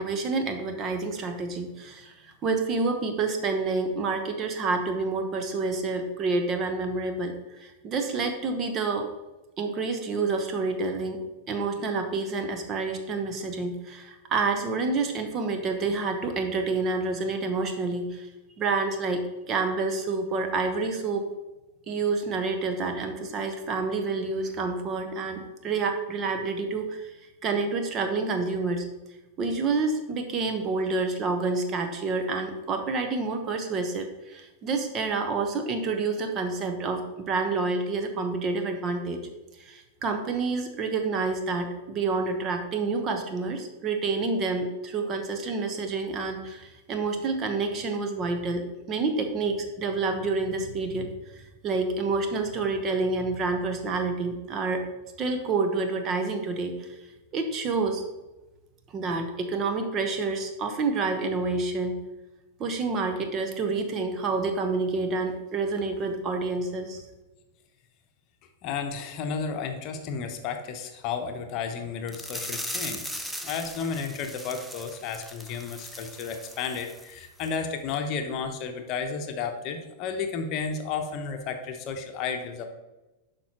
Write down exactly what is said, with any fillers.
innovation and advertising strategy. With fewer people spending, marketers had to be more persuasive, creative, and memorable. This led to be the increased use of storytelling, emotional appeals, and aspirational messaging. Ads weren't just informative, they had to entertain and resonate emotionally. Brands like Campbell's Soup or Ivory Soap used narratives that emphasized family values, comfort, and rea- reliability to connect with struggling consumers. Visuals became bolder, slogans catchier, and copywriting more persuasive. This era also introduced the concept of brand loyalty as a competitive advantage. Companies recognize that beyond attracting new customers, retaining them through consistent messaging and emotional connection was vital. Many techniques developed during this period, like emotional storytelling and brand personality, are still core to advertising today. It shows that economic pressures often drive innovation, pushing marketers to rethink how they communicate and resonate with audiences. And another interesting aspect is how advertising mirrored social change. As women entered the workforce, as consumers' culture expanded, and as technology advanced, advertisers adapted. Early campaigns often reflected social ideals of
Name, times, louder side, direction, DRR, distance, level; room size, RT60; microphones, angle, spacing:
voice 1, 0.0-7.3 7.6-9.1 9.6-11.2 11.5-18.3 18.6-21.2 21.9-27.1 27.4-28.8 29.4-39.2 39.6-54.8 55.2-56.9 57.3-58.0 58.9-62.0 62.6-67.0, right 3 dB, 30° right, 6 dB, 1.1 m, -28 dB
voice 2, 68.6-73.1 73.4-82.7, left 5 dB, 40° left, 5 dB, 1.0 m, -32 dB
sound 1, 72.1-77.1 77.4-77.6 78.0-78.1, equal, ahead, 0.7 m, -38 dB
11.5 x 5.2 x 3.0 m, 1.0 s
figure-of-eight pair, 90°, 0 cm